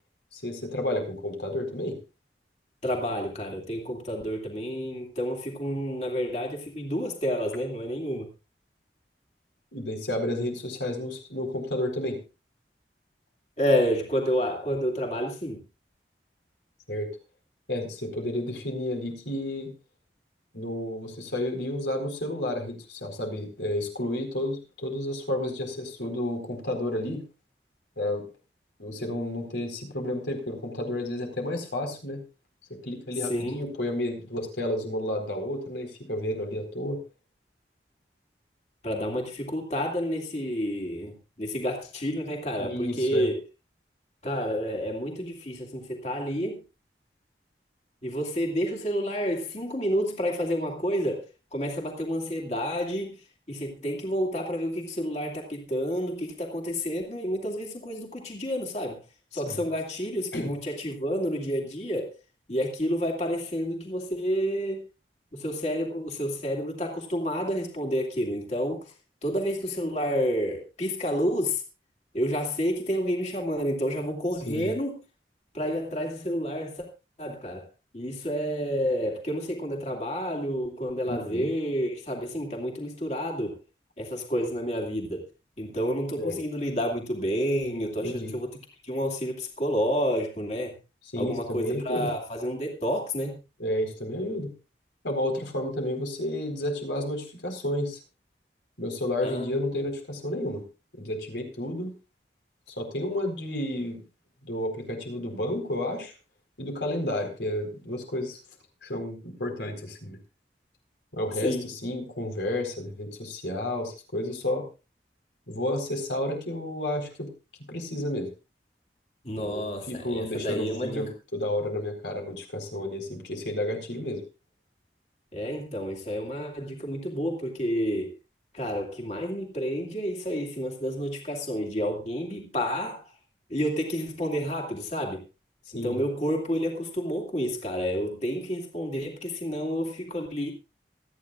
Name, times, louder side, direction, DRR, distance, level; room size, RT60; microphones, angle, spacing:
voice 1, 0.3-2.0 9.7-12.2 16.9-17.1 17.7-19.7 20.5-27.2 28.0-28.2 28.8-32.2 32.7-37.0 42.6-43.3 59.5-59.6 60.3-60.5 74.4-74.7 81.1-81.5 86.2-86.4 88.0-88.3 91.1-92.1 93.6-94.5 95.0-98.0 98.8-100.6 100.9-101.9 102.7-104.0 104.4-106.1 106.6-108.4 108.8-110.2 111.1-114.7 115.5-117.3 117.7-118.3 119.4-124.2 135.7-136.0, left 1 dB, 85° left, 3 dB, 4.3 m, -31 dB
voice 2, 2.8-8.3 13.6-15.6 33.2-33.7 38.8-43.4 44.2-46.6 48.0-59.0 59.3-62.2 62.5-64.8 65.3-68.9 69.2-71.6 72.1-75.0 75.5-76.9 77.2-77.7 77.9-83.6 84.0-85.3 85.6-88.5 88.8-90.8 91.2-93.4 99.2-99.8 111.4-111.7 119.2-121.0 125.3-128.1 128.5-133.1 133.5-135.2 135.7-140.5, equal, 40° left, 0 dB, 2.7 m, -29 dB
26.5 x 9.7 x 2.5 m, 0.30 s
head